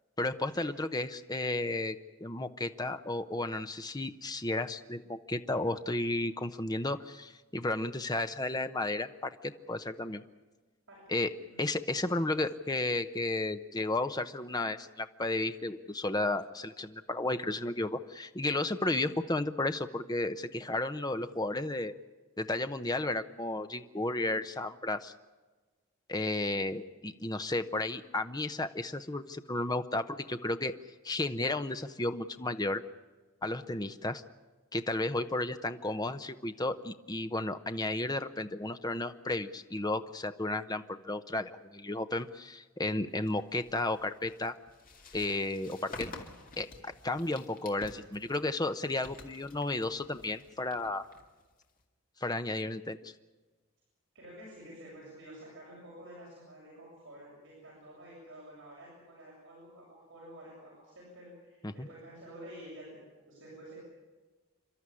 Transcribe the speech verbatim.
Pero después está el otro que es eh, moqueta, o, o bueno, no sé si, si eras de moqueta o estoy confundiendo, y probablemente sea esa de la de madera, parquet puede ser también. Parquet. Eh, ese, ese, por ejemplo, que, que, que llegó a usarse alguna vez en la Copa Davis que, que usó la selección de Paraguay, creo si no me equivoco, y que luego se prohibió justamente por eso, porque se quejaron lo- los jugadores de, de talla mundial, ¿verdad? Como Jim Courier, Sampras, eh, y, y no sé, por ahí a mí esa, esa superficie por ejemplo, me gustaba porque yo creo que genera un desafío mucho mayor a los tenistas que tal vez hoy por hoy ya están cómodos en el circuito y, y bueno, añadir de repente unos torneos previos y luego que sea Tour Slam, por ejemplo, Australia o el U S Open en, en moqueta o carpeta eh, o parquet, eh, cambia un poco ahora el sistema. Yo creo que eso sería algo medio novedoso también para, para añadir en el tenis. Creo que sí, que se, por eso te digo, sacarle un poco de la zona de confort, de estar todos ahí, todo, bueno, ahora en temporada actual buscamos a Polvo, ahora jugamos césped, Ujú. después cancha dura y ella, entonces después se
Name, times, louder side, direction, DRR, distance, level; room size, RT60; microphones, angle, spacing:
voice 1, 0.2-10.2 11.1-11.3 11.6-21.9 22.4-25.1 26.1-30.7 31.0-32.8 33.4-34.2 34.7-44.5 45.1-46.1 46.6-51.0 52.2-53.1 61.6-61.9, left 2 dB, 20° left, 9 dB, 0.8 m, -33 dB
voice 2, 26.3-26.6 54.1-63.8, right 1 dB, 55° right, -5 dB, 7.7 m, -50 dB
sound 1, 43.2-51.8, left 3 dB, 40° left, 2.3 m, -50 dB
29.0 x 12.5 x 9.9 m, 1.3 s
head